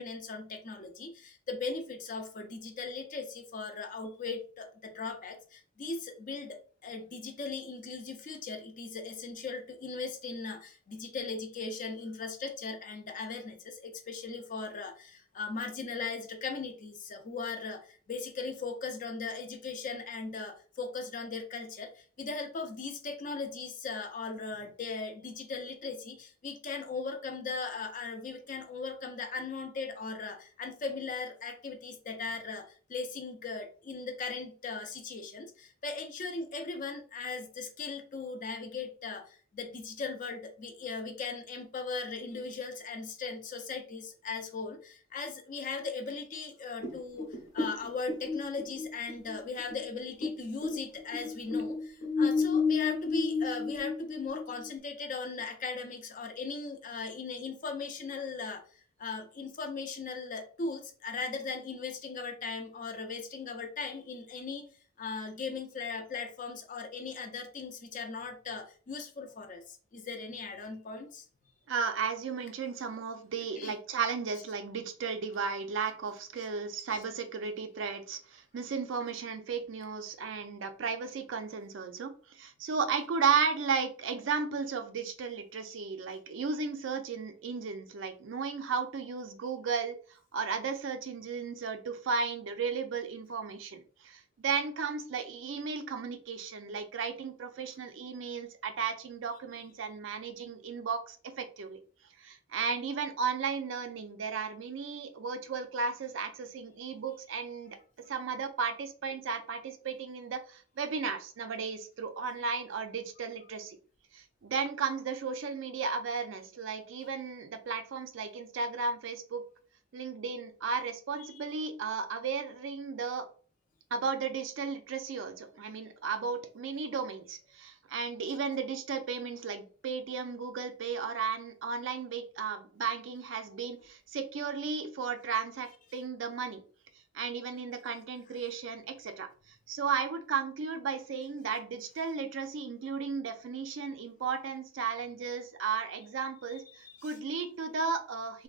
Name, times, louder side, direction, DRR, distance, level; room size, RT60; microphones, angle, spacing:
voice 1, 0.0-21.9 22.2-39.3 39.5-58.6 59.0-64.6 65.0-71.2 73.6-73.8 76.9-77.0 146.8-147.1, left 4 dB, 40° left, 6 dB, 0.4 m, -38 dB
sound 1, 46.8-50.4 50.6-54.7, left 4 dB, 80° left, 0.9 m, -31 dB
voice 2, 71.7-101.8 102.2-107.8 108.1-113.8 114.1-119.4 119.9-123.3 123.9-136.6 137.1-148.4, right 5 dB, 65° right, 8 dB, 0.4 m, -34 dB
3.4 x 2.2 x 2.3 m, 0.40 s
head